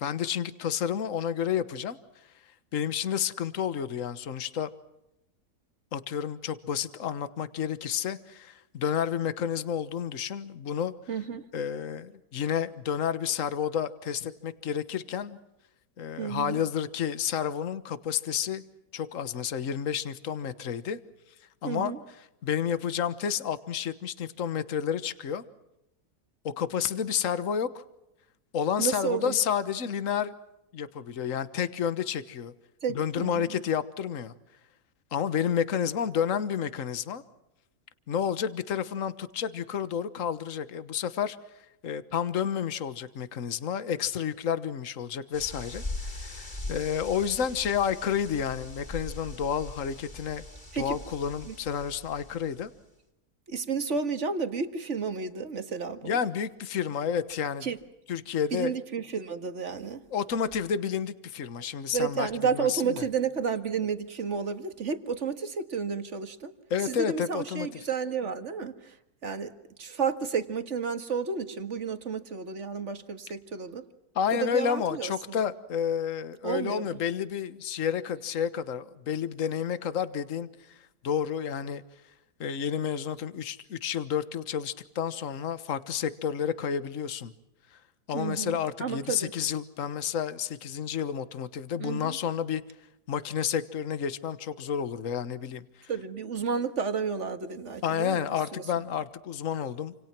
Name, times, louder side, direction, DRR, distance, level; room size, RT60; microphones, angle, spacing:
voice 1, 0.0-2.0 2.7-4.7 5.9-10.9 11.5-15.4 16.0-18.6 18.9-21.0 21.6-21.9 22.4-25.4 26.4-27.8 28.5-30.3 30.7-32.5 32.9-34.3 35.1-37.2 38.1-41.4 41.8-50.4 50.7-52.7 56.0-57.7 58.1-58.8 60.1-63.0 66.7-67.7 74.1-81.8 82.4-87.3 87.7-87.8 88.1-92.6 93.1-95.9 97.8-99.9, left 8 dB, 55° left, 13 dB, 1.6 m, -30 dB
voice 2, 11.1-11.4 16.2-16.6 21.6-22.0 28.8-29.4 32.8-33.5 50.7-51.0 51.5-51.6 53.5-56.2 57.6-57.8 58.5-60.0 61.9-66.5 66.8-69.0 69.2-69.5 69.8-73.8 74.3-75.4 76.4-77.0 88.1-89.3 91.8-92.2 95.9-98.3 98.5-98.6, right 6 dB, 45° right, 9 dB, 2.0 m, -31 dB
sound 1, 45.3-52.8, left 2 dB, 30° left, 3.9 m, -41 dB
29.0 x 27.0 x 6.1 m, 0.87 s
omnidirectional pair, 1.7 m